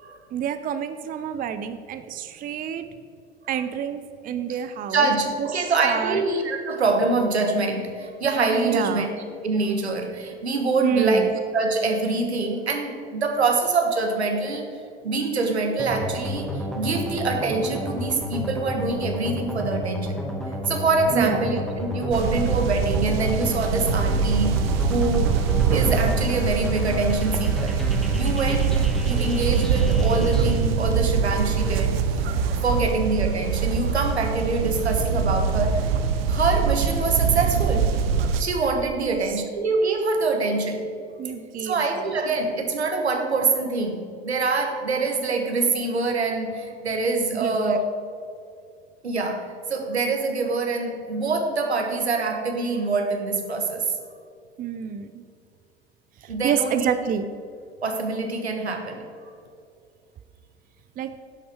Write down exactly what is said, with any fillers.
They are coming from a wedding and straight entering in their house, Judge. Okay, so just I feel start. we have the problem of judgment. We are highly Yeah. judgmental in nature. We would like to Hmm. judge everything, and the process of judgmental, being judgmental, actually give the attention to these people who are doing everything for the attention. So, for example, Yeah. you, you walked into a wedding and then you saw this auntie who is actually a very big attention seeker. You went, you engaged with all the things, all the shebang she did for getting the attention. You come back and you're discussing about her. Her mission was successful. She wanted the Yes. attention. You gave her the attention. You So gave I feel her. again, it's not a one person thing. There are there is like receiver and there is uh Giver. yeah. So there is a giver and both the parties are actively involved in this process. Hmm. Then Yes, only exactly. possibility can happen. Like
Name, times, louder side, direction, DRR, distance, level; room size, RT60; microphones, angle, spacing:
voice 1, 0.3-2.9 3.5-5.1 5.4-6.2 8.6-9.1 10.8-11.3 21.2-21.5 32.5-32.6 39.0-39.2 41.2-42.2 47.3-47.8 54.6-55.2 56.2-57.3 61.0-61.2, right 8 dB, 25° right, 11 dB, 0.6 m, -28 dB
voice 2, 4.9-9.1 9.4-14.7 15.0-20.2 20.7-24.6 24.9-25.4 25.7-32.2 32.6-35.8 36.3-37.9 38.4-40.9 41.6-47.8 49.0-53.9 56.3-56.9 57.8-59.3, right 3 dB, 80° right, 4 dB, 1.4 m, -25 dB
sound 1, 15.8-30.6, equal, ahead, 1.6 m, -31 dB
sound 2, 22.1-38.4, right 6 dB, 65° right, 1.0 m, -23 dB
11.5 x 8.0 x 4.8 m, 2.4 s
figure-of-eight pair, 75°, 32 cm